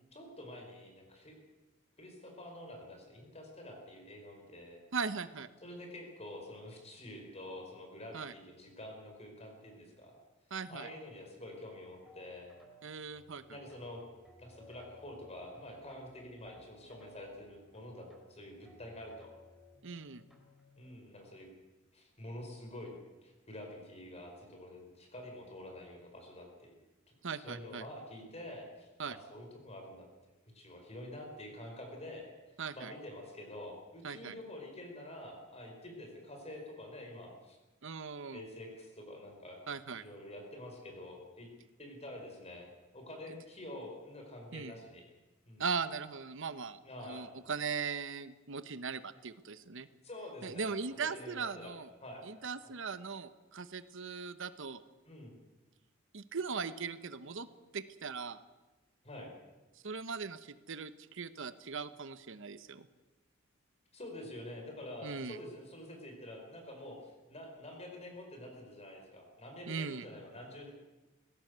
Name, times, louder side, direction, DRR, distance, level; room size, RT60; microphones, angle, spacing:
voice 1, 0.1-1.4 2.0-4.8 5.6-10.1 10.7-12.5 13.5-14.0 14.4-19.3 20.8-21.5 21.9-22.9 23.2-26.8 27.4-30.1 30.5-32.3 32.7-37.6 38.3-39.6 40.0-41.5 41.8-45.0 45.5-45.7 46.8-47.3 50.0-50.7 51.0-51.7 52.0-52.3 55.1-55.4 59.0-59.3 63.9-70.7, left 1 dB, 30° left, 2 dB, 4.8 m, -47 dB
voice 2, 4.9-5.5 8.1-8.3 10.5-10.9 12.8-13.4 19.8-20.2 27.2-27.8 29.0-29.2 32.6-32.9 34.0-34.3 37.8-38.4 39.7-40.0 43.3-43.4 44.5-44.7 45.6-46.8 47.1-49.9 50.4-51.9 52.2-54.8 56.1-57.5 57.7-58.4 59.8-62.9 65.0-65.4 69.7-70.0, right 5 dB, 65° right, 13 dB, 1.0 m, -39 dB
sound 1, 12.0-20.8, left 1 dB, ahead, 3.5 m, -60 dB
19.5 x 17.5 x 8.1 m, 1.1 s
head